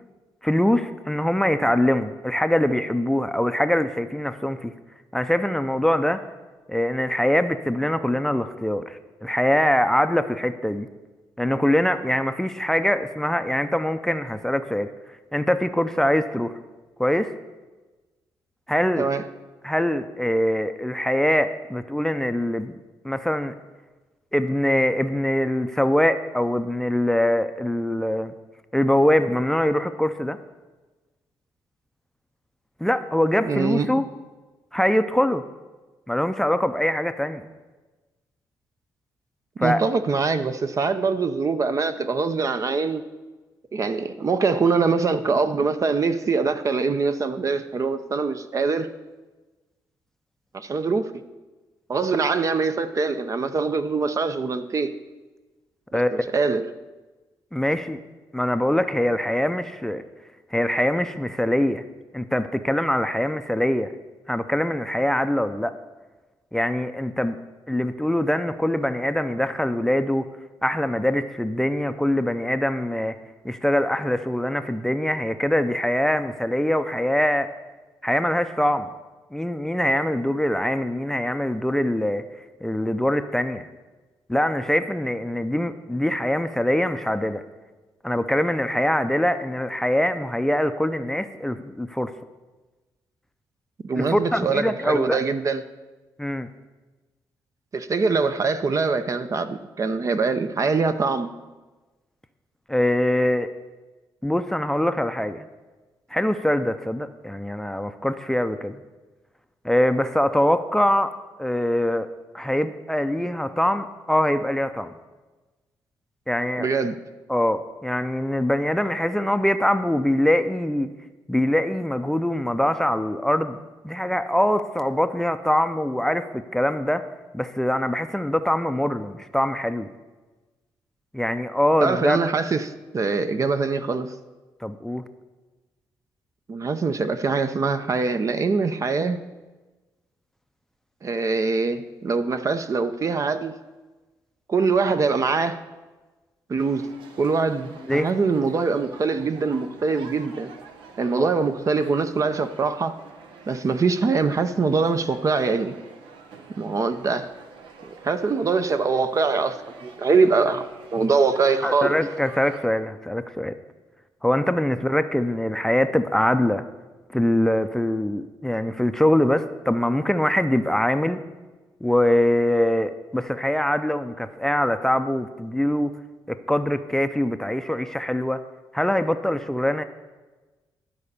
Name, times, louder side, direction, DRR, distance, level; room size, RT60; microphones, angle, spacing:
voice 1, 0.4-4.7 5.1-6.2 6.7-10.9 11.4-14.9 15.3-16.5 17.0-17.3 18.7-19.1 19.6-22.8 23.0-23.5 24.3-28.3 28.7-30.4 32.8-34.0 34.7-35.4 36.1-37.4 39.6-39.8 55.9-56.2 57.5-58.0 58.3-60.0 60.5-61.8 62.1-63.9 64.3-65.8 66.5-67.4 67.7-70.2 70.6-73.2 73.4-77.5 78.0-78.9 79.3-82.2 82.6-83.7 84.3-87.4 88.0-92.1 93.9-95.2 96.2-96.5 102.7-103.5 104.2-105.5 106.1-108.7 109.6-111.1 111.4-112.1 112.3-114.9 116.3-116.7 117.3-120.9 121.3-123.6 123.8-126.3 126.5-127.1 127.3-129.9 131.1-132.2 134.6-135.0 147.9-148.1 151.2-151.3 161.6-163.6 164.2-166.6 167.1-171.2 171.8-175.9 176.3-178.4 178.7-179.8, left 1 dB, 5° left, 9 dB, 0.5 m, -23 dB
voice 2, 33.4-33.9 39.6-43.0 43.7-48.9 50.5-51.1 51.9-54.9 55.9-56.7 93.8-95.6 97.7-101.3 116.6-117.0 131.8-134.1 136.5-139.2 141.0-143.5 144.5-145.6 146.5-146.9 147.2-150.5 151.0-153.0 153.5-155.8 156.6-157.3 158.0-162.0, right 4 dB, 40° right, 10 dB, 0.6 m, -23 dB
sound 1, 146.6-162.6, right 5 dB, 90° right, 0.8 m, -47 dB
12.0 x 4.3 x 6.7 m, 1.2 s
cardioid pair, 75°, 8 cm